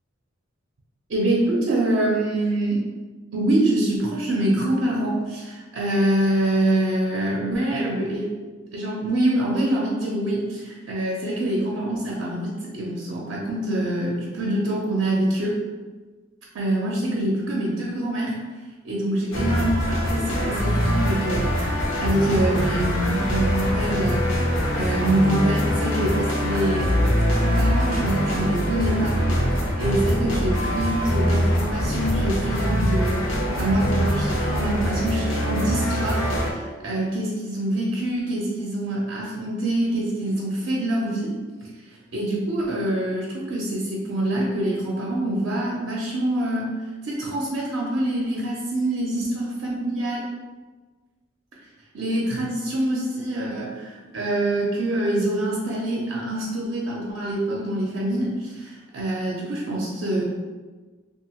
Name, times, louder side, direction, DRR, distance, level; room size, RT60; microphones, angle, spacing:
voice 1, 1.1-2.9 3.3-8.3 8.7-15.6 16.5-18.4 18.8-24.2 24.7-29.2 29.7-41.3 41.9-50.2 51.9-60.2, right 1 dB, 65° right, -3 dB, 0.5 m, -25 dB
sound 1, 19.3-36.5, equal, 90° left, 0.7 m, -23 dB
2.7 x 2.4 x 2.8 m, 1.3 s
head